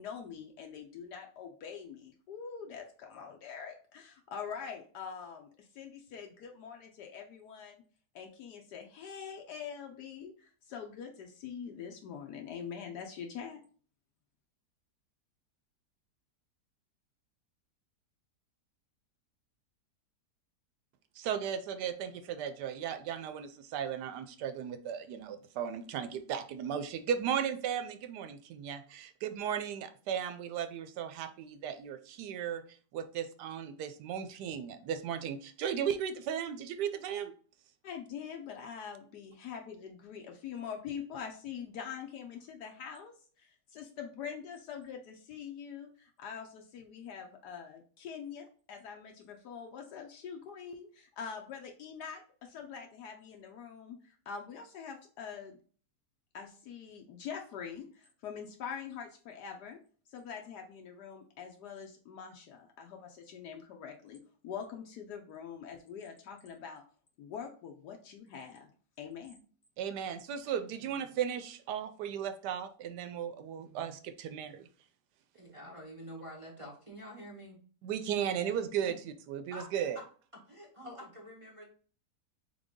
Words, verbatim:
know me and they do not obey me. Whoo, that's come on, Derek. All right. Um, Cindy said, good morning to everyone. And Kenyon said, hey, L B. So good to see you this morning. Amen. That's your chat. So good, so good. Thank you for that, Joy. Y'all, y'all know when it's silent, I'm struggling with the, you know, the phone. I'm trying to get back into motion. Good morning, family. Good morning, Kenya. Good morning, fam. We love you. We're so happy that you're here with this on this morning. This morning, Joy, did we greet the fam? Did you greet the fam? I did, but I'll be happy to greet a few more people. I see Don came into the house. Sister Brenda, so good to see you. I also see we have uh, Kenya, as I mentioned before. What's up, Shoe Queen? Uh, Brother Enoch, I'm so glad to have you in the room. Uh, we also have, uh, I see Jeffrey from Inspiring Hearts Forever. So glad to have you in the room, as well as Masha. I hope I said your name correctly. Welcome to the room as we are talking about work with what you have. Amen. Amen. So, so did you want to finish off where you left off, and then we'll we'll uh, skip to Mary? Yeah, I don't even know where I left off. Can y'all hear me? We can, and it was good too, Swoop. It was good. All I can remember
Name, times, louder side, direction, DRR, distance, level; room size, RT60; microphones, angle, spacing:
voice 1, 0.0-7.8 8.1-13.6 37.8-55.6 56.3-59.8 60.1-66.8 67.2-68.7 69.0-69.4, left 7 dB, 75° left, 2 dB, 1.2 m, -44 dB
voice 2, 21.2-32.6 32.9-37.3 69.8-74.7 77.8-80.0, right 8 dB, 80° right, 9 dB, 1.1 m, -36 dB
voice 3, 75.3-77.6 78.8-79.0 79.5-79.7 79.9-80.0 80.4-81.6, equal, 25° right, -3 dB, 0.7 m, -47 dB
3.9 x 3.7 x 3.6 m, 0.42 s
omnidirectional pair, 1.8 m